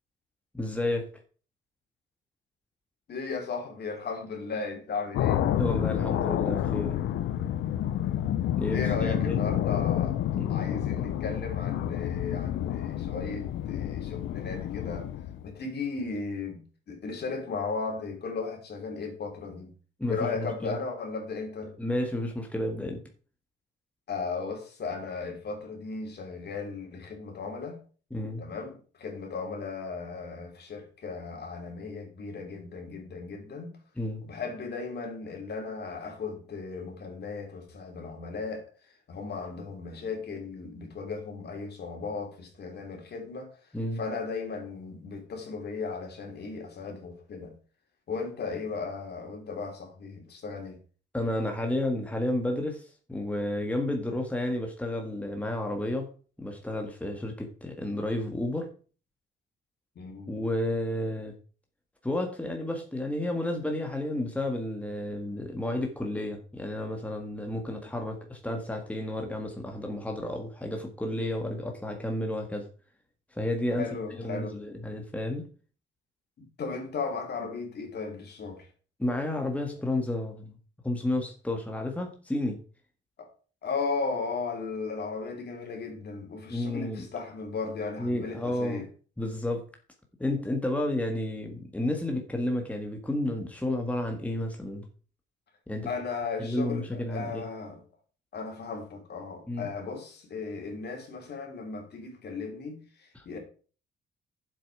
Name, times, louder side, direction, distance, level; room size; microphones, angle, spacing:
voice 1, 0.5-1.1 5.6-7.0 8.6-9.4 10.4-10.6 20.0-20.8 21.8-23.0 28.1-28.4 34.0-34.2 43.7-44.0 51.1-56.1 56.4-58.7 60.3-61.3 62.0-72.7 73.3-73.8 74.2-75.5 79.0-80.6 80.8-82.6 86.5-87.1 88.0-88.9 89.2-89.7 90.2-94.9 95.7-95.9 96.4-97.5 99.5-99.7 103.2-103.3, left 1 dB, 5° left, 1.9 m, -31 dB
voice 2, 3.1-5.4 8.7-10.1 10.5-15.1 15.4-19.7 20.1-21.7 24.1-27.8 28.4-33.8 34.2-38.6 39.1-43.5 44.0-47.5 48.1-50.8 59.9-60.3 73.7-74.6 76.4-78.7 83.2-83.3 83.6-88.9 95.8-97.8 98.3-103.4, left 4 dB, 55° left, 3.4 m, -36 dB
sound 1, 5.1-15.5, left 11 dB, 80° left, 0.9 m, -29 dB
9.2 x 7.7 x 4.9 m
cardioid pair, 90°, 20 cm